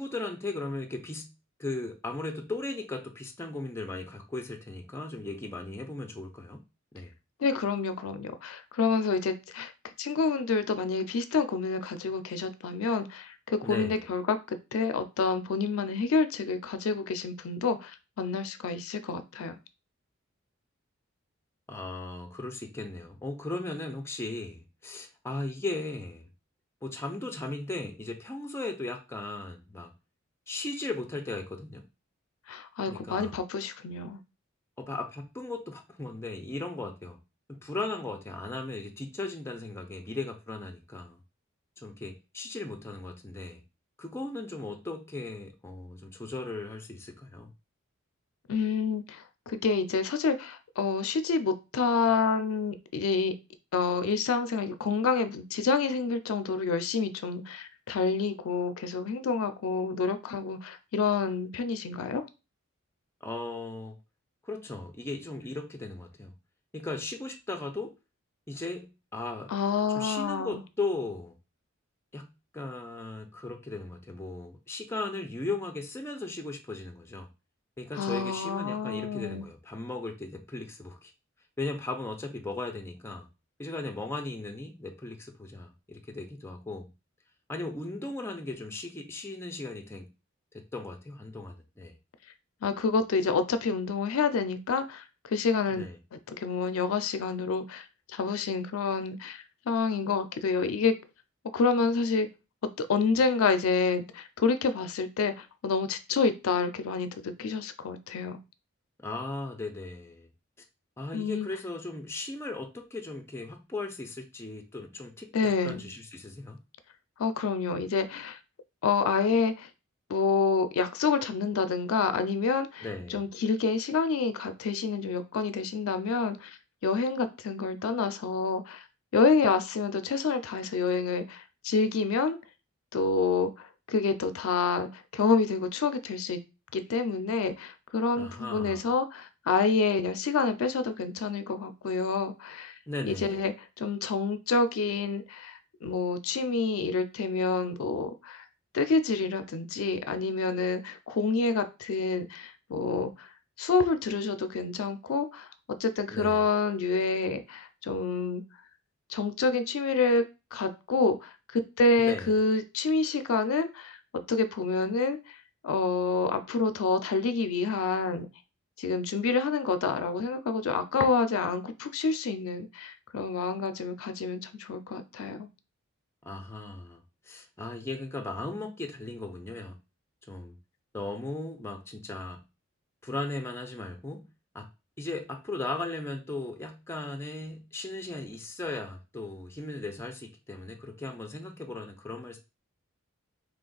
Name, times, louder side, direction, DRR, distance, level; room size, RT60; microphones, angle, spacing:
voice 1, 0.0-1.3 1.6-6.6 6.9-7.1 13.6-14.0 21.7-26.3 26.8-29.9 30.5-31.8 32.9-33.4 34.8-37.2 37.5-41.2 41.8-43.6 44.0-47.5 63.2-64.0 64.4-66.3 66.7-67.9 68.5-69.5 69.9-71.4 72.1-77.3 77.8-81.1 81.6-83.3 83.6-86.9 87.5-90.1 90.7-92.0 95.7-96.0 109.0-110.3 111.0-116.6 122.8-123.2 138.1-138.9 142.9-143.4 156.1-156.4 162.0-162.3 176.2-179.8 180.3-180.6 180.9-182.4 183.0-184.3 184.5-184.7 185.0-192.4, left 2 dB, 10° left, 3 dB, 0.5 m, -37 dB
voice 2, 7.4-9.7 10.0-19.6 32.5-34.2 48.5-53.3 53.7-62.2 69.5-70.6 78.0-79.5 92.6-95.8 96.1-97.9 98.1-100.9 101.5-102.3 102.6-108.4 111.1-111.5 115.3-115.9 117.2-118.4 118.8-119.7 120.1-128.8 129.1-132.4 132.9-136.4 136.7-142.7 143.0-148.5 148.7-153.3 153.6-158.4 159.1-160.2 160.5-164.0 164.3-165.4 165.6-168.3 168.8-175.5, left 4 dB, 90° left, 10 dB, 0.4 m, -28 dB
3.3 x 2.5 x 3.9 m, 0.28 s
head